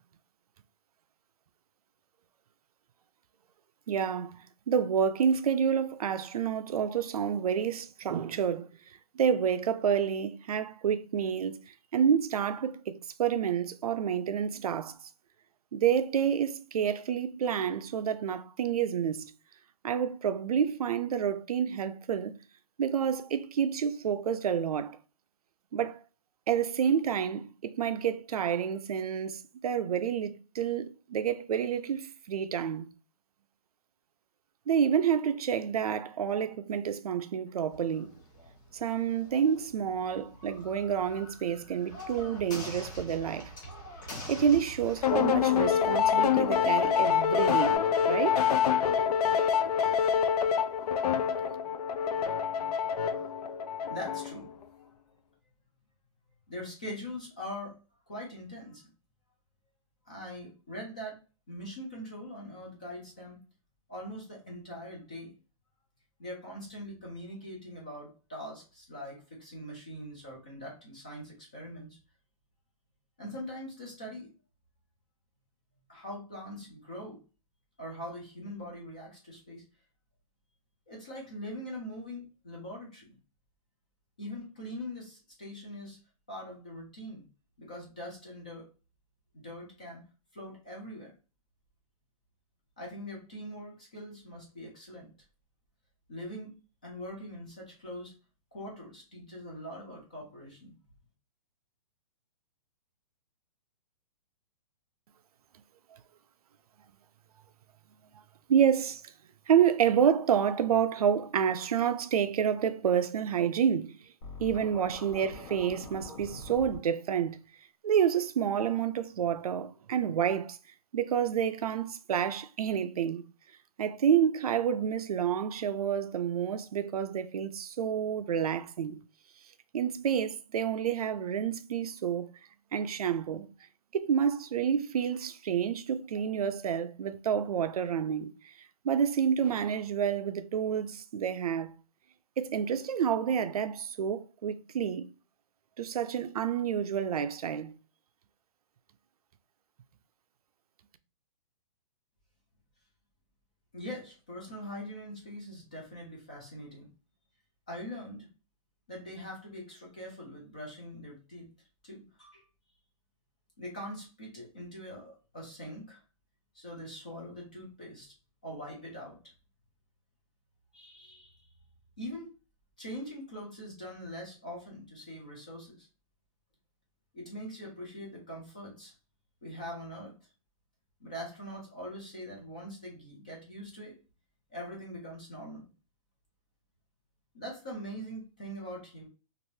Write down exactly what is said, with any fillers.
Yeah, the working schedule of astronauts also sound very structured. They wake up early, have quick meals, and then start with experiments or maintenance tasks. Their day is carefully planned so that nothing is missed. I would probably find the routine helpful because it keeps you focused a lot. But at the same time, it might get tiring since there are very little they get very little free time. They even have to check that all equipment is functioning properly. Something small, like going wrong in space, can be too dangerous for their life. It really shows how much responsibility they carry every day, right? That's true. Their schedules are quite intense. I read that mission control on Earth guides them almost the entire day. They are constantly communicating about tasks like fixing machines or conducting science experiments. And sometimes they study how plants grow or how the human body reacts to space. It's like living in a moving laboratory. Even cleaning this station is part of the routine because dust and dirt, dirt can float everywhere. I think their teamwork skills must be excellent. Living and working in such close quarters teaches a lot about cooperation. Yes. Have you ever thought about how astronauts take care of their personal hygiene? Even washing their face must be so different. They use a small amount of water and wipes because they can't splash anything. I think I would miss long showers the most because they feel so relaxing. In space, they only have rinse free soap and shampoo. It must really feel strange to clean yourself without water running, but they seem to manage well with the tools they have. It's interesting how they adapt so quickly to such an unusual lifestyle. Yes, personal hygiene in space is definitely fascinating. I learned that they have to be extra careful with brushing their teeth too. They can't spit into a, a sink, so they swallow the toothpaste or wipe it out. Even changing clothes is done less often to save resources. It makes you appreciate the comforts we have on Earth. But astronauts always say that once they ge- get used to it, everything becomes normal. That's the amazing thing about him.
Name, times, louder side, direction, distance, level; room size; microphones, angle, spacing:
voice 1, 3.9-8.7 9.1-12.9 13.2-15.0 15.7-19.3 19.8-22.3 22.8-25.0 25.7-26.0 26.5-32.9 34.7-38.2 38.7-43.5 44.3-48.4 108.5-109.0 109.5-114.0 114.4-117.4 117.8-120.6 120.9-123.2 123.8-129.0 129.7-132.3 132.7-133.5 133.9-138.5 138.8-141.7 142.4-145.1 145.8-147.7, right 8 dB, 75° right, 0.5 m, -29 dB
sound 1, 37.7-47.8, equal, 30° left, 1.0 m, -45 dB
sound 2, 45.0-54.4, left 8 dB, 85° left, 0.5 m, -26 dB
voice 2, 53.9-54.9 56.5-57.8 58.1-58.9 60.1-61.2 61.5-63.4 63.9-65.3 66.2-72.0 73.2-74.3 75.9-77.2 77.8-79.6 80.9-83.2 84.2-86.0 86.3-87.2 87.6-88.7 89.3-90.0 90.3-91.1 92.8-95.1 96.1-96.6 96.8-98.1 98.5-100.7 153.7-156.9 157.7-158.3 158.9-161.5 161.8-162.4 163.6-166.0 166.5-168.1 168.4-169.3 170.7-171.5 172.0-172.3 172.8-175.9 177.1-178.9 179.4-180.1 181.0-184.0 184.5-185.7 187.3-189.1, equal, 15° left, 0.3 m, -42 dB
Scratching (performance technique), 114.2-116.8, left 2 dB, 60° left, 1.4 m, -45 dB
3.2 x 2.5 x 2.7 m
hypercardioid pair, 180°, 19 cm